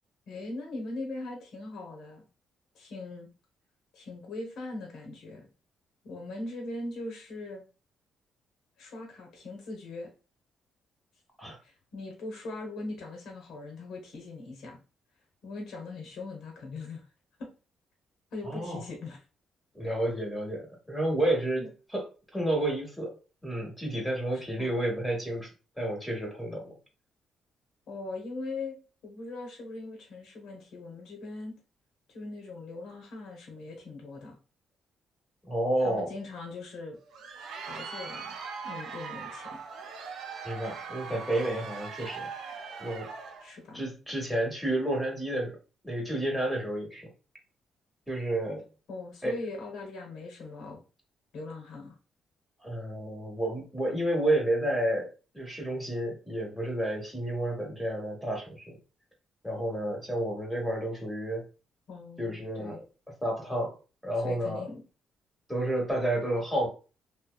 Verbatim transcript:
诶，那你们那边还挺好的，挺挺规范的感觉。我们这边就是刷卡凭自觉，你不刷，如果你长得像个好人，他会提醒你一下；如果你长得很凶狠，他肯定他就不提哦，醒了。了解了解。然后我也是碰碰到过一次，嗯，具体在什么频率我也不太清楚，但我确实碰到过。哦，因为我不知道是不是因为城市问题，我们这边就是那种流浪汉什么也挺多的，他们经哦，常就是白做的，又又没有钱，明白。因为在北美好像确实，我是吧？之之前去洛杉矶的时候，那个旧金山的时候也是，就是哦，所哎，以澳大利亚没什么流浪汉啊。嗯，我我因为我也没在就市中心，也不是在悉尼、墨尔本这样的大城市。然后呢，像我们这块儿都属于就哦，是 对，s u b town，然所以后呢肯定都是大家都有 house，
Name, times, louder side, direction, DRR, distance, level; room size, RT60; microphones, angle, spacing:
voice 1, 0.3-2.2 2.7-3.3 3.9-5.5 6.0-7.6 8.8-10.1 11.6-14.8 15.4-17.0 17.4-17.5 18.3-19.2 21.5-21.7 24.3-24.8 27.9-28.8 29.0-31.6 32.1-34.4 35.8-37.0 37.7-38.4 38.6-39.6 43.4-43.9 48.9-50.8 51.3-52.0 61.9-62.8 64.2-64.8, left 2 dB, 75° left, 1 dB, 0.8 m, -40 dB
voice 2, 18.4-18.8 19.7-22.1 22.3-23.2 23.4-25.5 25.8-26.7 35.4-36.1 40.4-42.3 42.8-43.1 43.7-45.6 45.8-47.1 48.1-48.7 49.2-49.4 52.6-58.8 59.4-61.5 62.2-62.8 63.2-63.7 64.0-64.6 65.5-66.7, right 1 dB, ahead, -1 dB, 1.2 m, -30 dB
Crowd, 36.9-43.5, right 5 dB, 75° right, 0.4 m, -41 dB
2.7 x 2.1 x 2.2 m, 0.33 s
cardioid pair, 90°, 0 cm